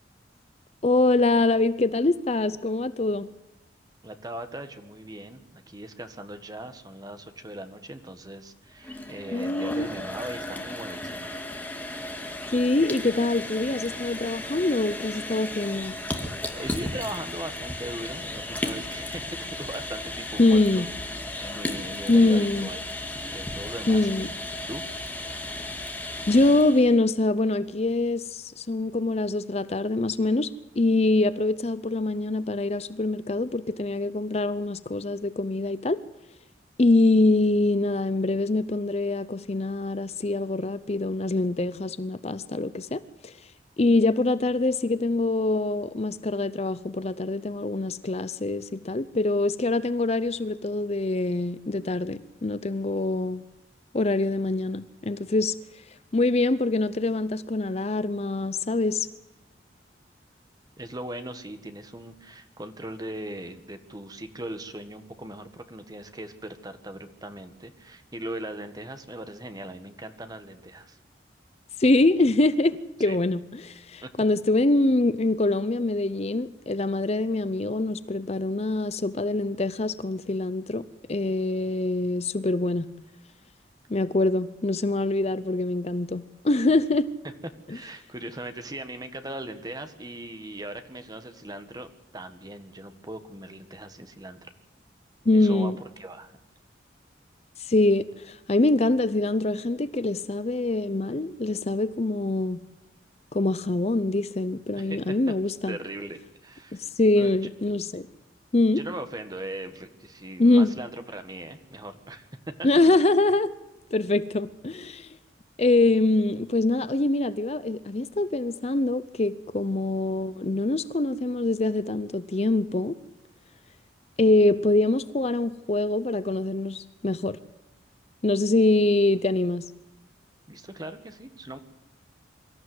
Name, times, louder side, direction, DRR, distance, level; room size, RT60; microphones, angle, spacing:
voice 1, 0.8-3.3 9.3-9.9 12.5-16.0 20.4-20.9 22.1-22.7 23.9-24.3 26.3-30.5 30.8-36.0 36.8-43.3 43.8-53.4 53.9-55.5 56.1-59.1 71.8-80.8 81.1-82.9 83.9-87.1 87.7-87.8 95.3-95.8 97.6-102.6 103.3-105.8 106.7-108.1 108.5-108.8 110.4-110.7 112.6-113.5 113.9-115.2 115.6-122.9 124.2-127.4 128.2-129.7, left 2 dB, 35° left, 15 dB, 0.6 m, -24 dB
voice 2, 4.0-11.3 16.5-20.8 21.4-22.8 23.2-24.3 24.7-24.8 60.8-71.0 73.0-73.2 74.0-74.1 87.2-87.3 87.7-94.4 95.3-96.3 104.8-105.0 105.6-106.9 107.1-107.3 108.7-112.5 130.5-131.6, right 1 dB, 20° right, 9 dB, 1.6 m, -39 dB
sound 1, 8.7-27.0, left 1 dB, 10° left, 2.2 m, -35 dB
24.5 x 14.0 x 7.9 m, 0.98 s
head